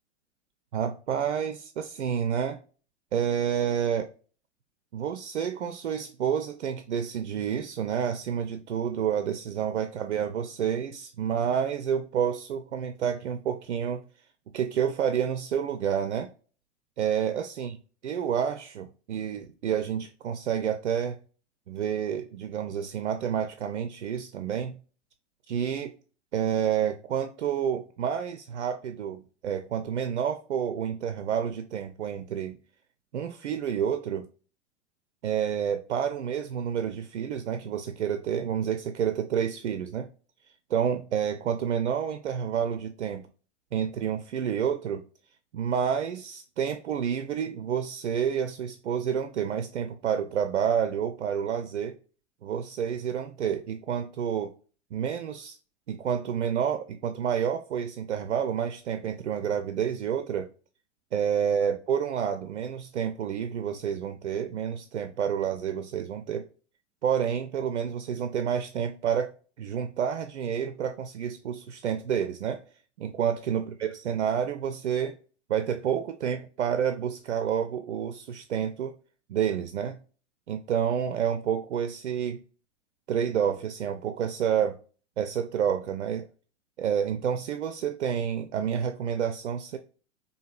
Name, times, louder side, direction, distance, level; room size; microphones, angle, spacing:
voice 1, 0.7-2.6 3.1-4.1 4.9-14.0 14.5-16.3 17.0-17.8 18.0-21.2 21.7-24.8 25.5-25.9 26.3-32.6 33.1-34.3 35.2-40.1 40.7-43.2 43.7-45.0 45.5-52.0 52.4-54.5 54.9-55.6 55.9-60.5 61.1-66.4 67.0-69.3 69.6-72.6 73.0-75.2 75.5-78.9 79.3-80.0 80.5-82.4 83.1-84.8 85.2-86.3 86.8-89.8, right 8 dB, 70° right, 0.5 m, -29 dB
4.6 x 2.7 x 2.4 m
figure-of-eight pair, 95°, 36 cm